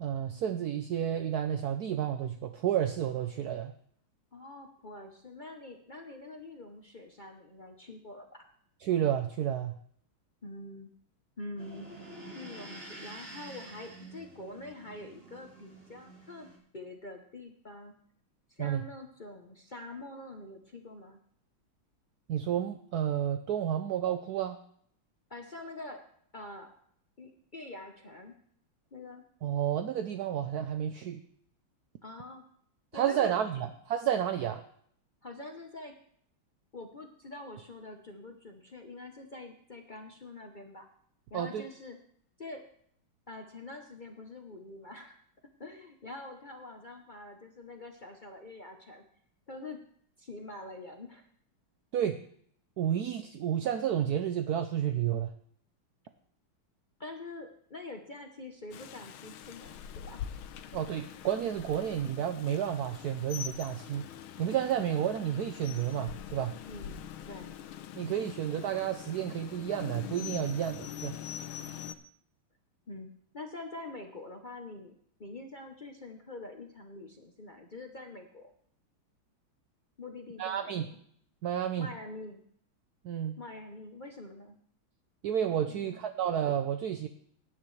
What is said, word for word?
呃，甚至一些云南的小地方我都去过，普洱市我都去了的。哦，普洱市，那你那你那个玉龙雪山你应该去过了吧？去了去了。嗯嗯，玉龙雪，然后我还在国内还有一个比较特别的地方，像哪里？那种沙漠那种，你有去过吗？你说呃敦煌莫高窟啊？啊，像那个呃月月牙泉那个哦，那个地方我好像还没去，啊，那它是在那个哪里啊？它是在哪里啊？好像是在，我不知道我说的准不准确，应该是在在甘肃那边吧。然哦，后就对，是这呃前段时间不是五一嘛，然后我看网上发的就是那个小小的月牙泉，都是骑马的人。对，五一五像这种节日就不要出去旅游了。但是那有假期，谁不想出去，对吧？哦，对，关键是国内你不要没办法选择你的假期，你不像在美国，那你可以选择嘛，对吧？嗯，对。你可以选择，大家时间可以不一样的，不一定要一样的。对，嗯，那像在美国的话，你你印象最深刻的一场旅行是哪里？就是在美国，目的地迈阿密，在哪里？迈阿密，迈阿密，嗯，迈阿密，为什么呢？因为我去看到了我最喜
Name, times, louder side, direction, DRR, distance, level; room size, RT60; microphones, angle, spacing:
voice 1, 0.0-3.7 8.8-9.8 18.6-18.8 22.3-24.6 29.4-31.2 32.9-34.6 41.3-41.6 51.9-52.2 52.8-55.3 60.7-64.1 64.4-66.6 67.9-71.2 80.4-80.9 81.4-81.9 83.0-83.4 85.2-87.1, right 10 dB, 70° right, 8 dB, 0.9 m, -31 dB
voice 2, 4.3-8.5 10.4-10.9 11.4-11.9 12.3-16.5 16.7-17.9 18.5-21.2 25.3-26.0 26.3-26.7 27.2-28.3 28.9-29.2 32.0-32.4 32.9-33.7 35.2-35.9 36.7-40.9 41.3-42.0 42.4-42.7 43.3-45.2 45.6-49.0 49.5-49.8 50.2-51.3 57.0-60.2 66.7-67.6 72.9-73.1 73.3-74.9 75.2-78.5 80.0-80.9 81.8-82.4 83.4-84.6 85.7-86.0, left 2 dB, 55° left, 3 dB, 0.5 m, -45 dB
sound 1, 11.6-16.6, right 2 dB, 35° right, 3.4 m, -48 dB
Rain, 58.7-71.9, left 10 dB, 80° left, 1.6 m, -43 dB
18.0 x 9.6 x 3.2 m, 0.63 s
omnidirectional pair, 2.3 m